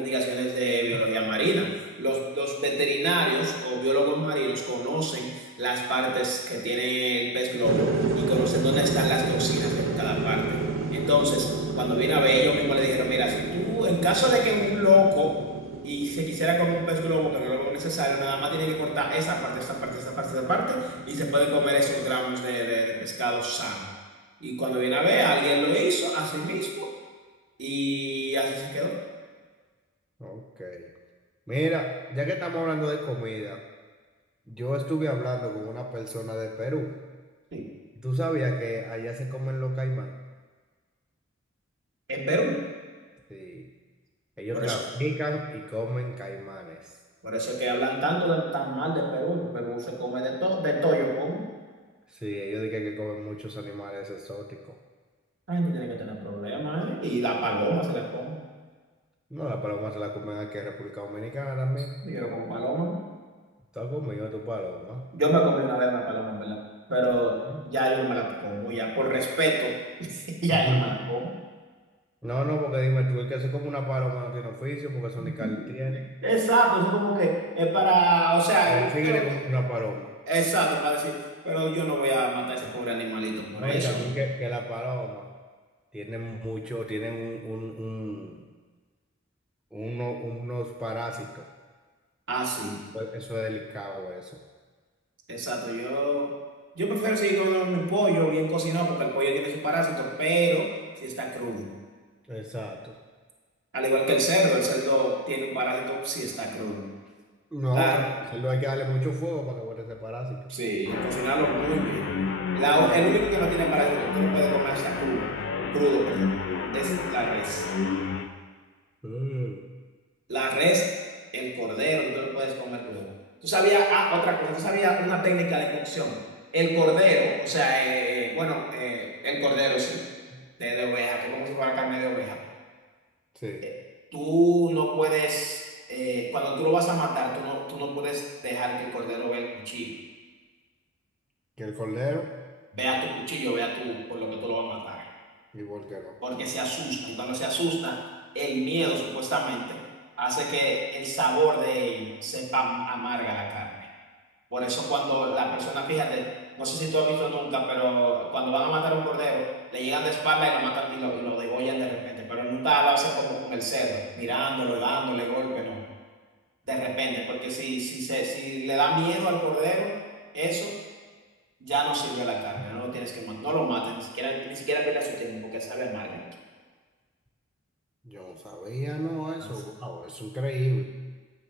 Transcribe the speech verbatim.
Investigaciones de biología marina. Los, los veterinarios o biólogos marinos conocen las partes que tiene el pez globo y conocen dónde están las toxinas en cada parte. Entonces, cuando vine a ver, ellos mismos le dijeron, mira, si tú, en caso de que un loco y se quisiera comer un pez globo, que no lo es necesario, nada más tiene que cortar esa parte, esa parte, esa parte, esa parte, y se puede comer esos gramos de, de, de pescado sano. Y cuando viene a ver, alguien lo hizo a sí mismo y así se quedó. Ok. Mira, ya que estamos hablando de comida, yo estuve hablando con una persona de Perú. Sí. ¿Tú sabías que allá se comen los caimanes? ¿En Perú? Sí. Ellos trafican y comen caimanes. Por eso es que hablan tanto de, tan mal de Perú. Perú se come de todo, de todo yo como. Sí, ellos dicen que comen muchos animales exóticos. Ay, no tiene que tener problemas, ¿eh? Y la paloma se la come. No, la paloma se la comen aquí en República Dominicana también. ¿Y yo con paloma? ¿Tú has comido tu paloma? Yo me comí una vez una paloma, ¿verdad? Pero ya yo no me la como, ya por respeto, ya yo no me la como. No, no, porque dime tú, el que se come una paloma no tiene oficio, porque son ni carne tiene. Exacto, es como que es para, o sea... El tigre como una paloma. Exacto, para decir, pero yo no voy a matar a ese pobre animalito por no, eso. Que, que la paloma tienen mucho, tienen un... un, un Uno, unos parásitos. Ah, sí. Eso es delicado, eso. Exacto. Yo, yo prefiero seguir con mi pollo bien cocinado porque el pollo tiene sus parásitos, pero si está crudo. Exacto. Al igual que el cerdo, el cerdo tiene un parásito si está crudo. No, claro. El cerdo hay que darle mucho fuego para que vuelva ese parásito. Sí, cocinarlo muy bien. La, el único que no tiene parásito que no puede comerse crudo, crudo, perdón, es la res. Mm. La res, el cordero, tú lo puedes comer crudo. Tú sabías, ah, otra cosa, tú sabías una técnica de cocción. El cordero, o sea, eh, bueno, eh, el cordero sí, de, de oveja, que es como si fuera carne de oveja. Sí. Eh, tú no puedes, eh, cuando tú lo vas a matar, tú no, tú no puedes dejar que el cordero vea el cuchillo. ¿Que el cordero? Vea tu cuchillo, vea tú por lo que tú lo vas a matar. ¿Y por qué no? Porque se asusta, y cuando se asusta, el miedo supuestamente hace que el sabor de él sepa amarga la carne. Por eso cuando la persona, fíjate, no sé si tú has visto nunca, pero cuando van a matar a un cordero, le llegan de espalda y lo matan y lo, y lo degollan de repente, pero nunca lo hacen como con el cerdo, mirándolo, dándole golpe, no. De repente, porque si, si, se, si le da miedo al cordero, eso ya no sirve la carne, no lo tienes que matar, no lo mates, ni siquiera, ni siquiera pierdas su tiempo, porque sabe amarga. Yo no sabía, no, eso, wow, es increíble.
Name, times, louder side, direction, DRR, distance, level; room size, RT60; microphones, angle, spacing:
voice 1, 0.0-1.7 2.0-10.6 10.9-11.5 11.8-15.3 15.8-23.9 24.4-26.9 27.6-28.9 37.5-37.7 42.1-42.6 44.5-44.8 47.2-51.5 55.5-58.4 62.0-63.0 65.1-66.6 66.9-67.4 67.6-71.3 75.2-75.5 76.2-79.4 80.3-81.2 81.4-84.1 92.3-92.8 95.3-96.3 96.7-100.7 101.0-101.7 103.7-106.9 107.7-108.0 110.5-112.1 112.5-115.2 115.7-116.3 116.7-117.6 120.3-120.8 121.3-123.1 123.4-126.2 126.5-130.0 130.6-132.4 133.6-133.7 134.1-135.6 135.9-139.9 142.7-145.1 146.2-148.0 148.3-149.8 150.2-153.7 154.5-156.3 156.6-159.4 159.7-165.8 166.7-169.9 170.3-170.7 171.6-176.2 179.4-179.5, right 1 dB, 65° right, 0 dB, 1.1 m, -26 dB
sound 1, 7.6-22.2, right 3 dB, 85° right, 0.6 m, -31 dB
voice 2, 30.2-30.9 31.5-33.6 34.5-37.0 38.0-40.1 43.3-43.7 44.4-46.9 52.1-54.8 59.3-62.0 63.7-65.1 67.5-67.7 70.5-70.8 72.2-76.1 78.7-80.1 83.5-85.3 85.9-88.5 89.7-91.5 92.9-94.4 102.3-103.0 107.5-110.6 119.0-119.6 130.3-130.4 133.4-133.6 141.6-142.3 145.5-146.2 172.6-172.7 178.0-180.8, equal, 5° right, 0 dB, 0.4 m, -31 dB
sound 2, 110.9-118.3, left 5 dB, 65° left, 0.4 m, -30 dB
7.9 x 3.2 x 5.5 m, 1.4 s
head